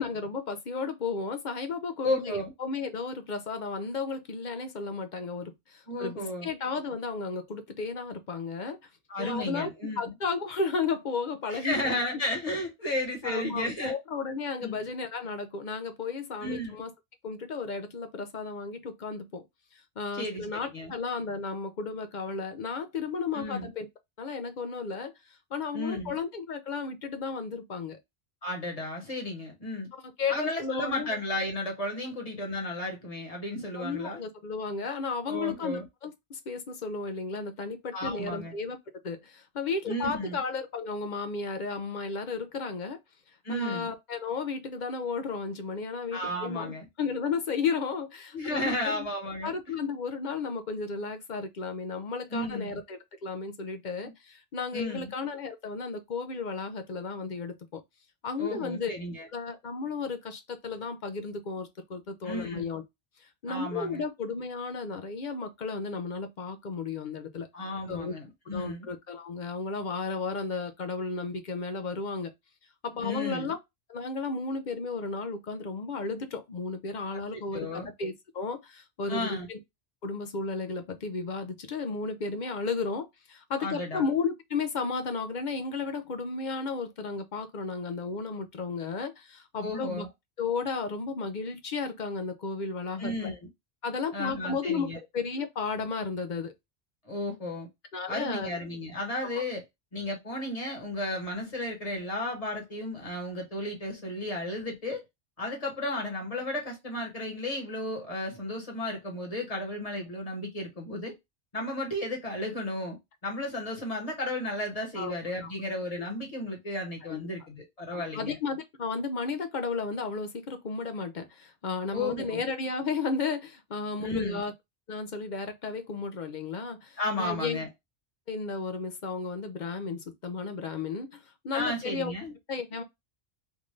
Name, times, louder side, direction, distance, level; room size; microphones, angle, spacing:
voice 1, 0.0-8.8 9.2-9.7 10.0-12.0 13.2-16.9 17.2-19.4 19.7-23.9 24.2-28.0 30.2-31.1 32.0-32.2 33.6-38.8 39.0-43.0 43.5-49.0 49.4-57.8 58.2-58.9 59.3-62.8 63.2-67.5 67.9-68.1 68.5-72.3 72.8-73.6 73.9-79.6 80.0-90.1 90.4-93.3 93.8-94.9 95.1-96.5 97.9-98.6 99.3-99.4 115.0-115.1 115.4-115.5 117.1-117.3 117.9-124.5 124.9-127.6 128.3-132.1 132.5-132.8, left 4 dB, 55° left, 0.7 m, -34 dB
voice 2, 2.0-2.5 5.9-6.5 9.1-10.0 11.5-13.9 14.6-14.8 16.4-16.7 20.1-20.4 20.7-20.9 23.3-23.7 25.7-26.1 28.4-29.9 30.3-34.2 35.3-35.9 37.9-38.5 39.9-40.4 43.4-43.9 46.1-46.8 48.3-49.5 52.3-52.8 54.7-55.1 58.4-59.3 62.2-62.6 63.5-64.0 67.5-68.9 73.0-73.5 77.5-77.9 79.1-79.5 83.6-84.1 89.6-90.1 93.0-93.4 94.1-95.0 97.0-97.7 98.1-99.6 99.9-105.0 105.4-111.1 111.5-113.0 113.2-118.4 121.9-122.4 124.0-124.4 127.0-127.7 131.5-132.3, left 1 dB, 35° left, 1.4 m, -33 dB
3.7 x 2.5 x 3.1 m
omnidirectional pair, 1.1 m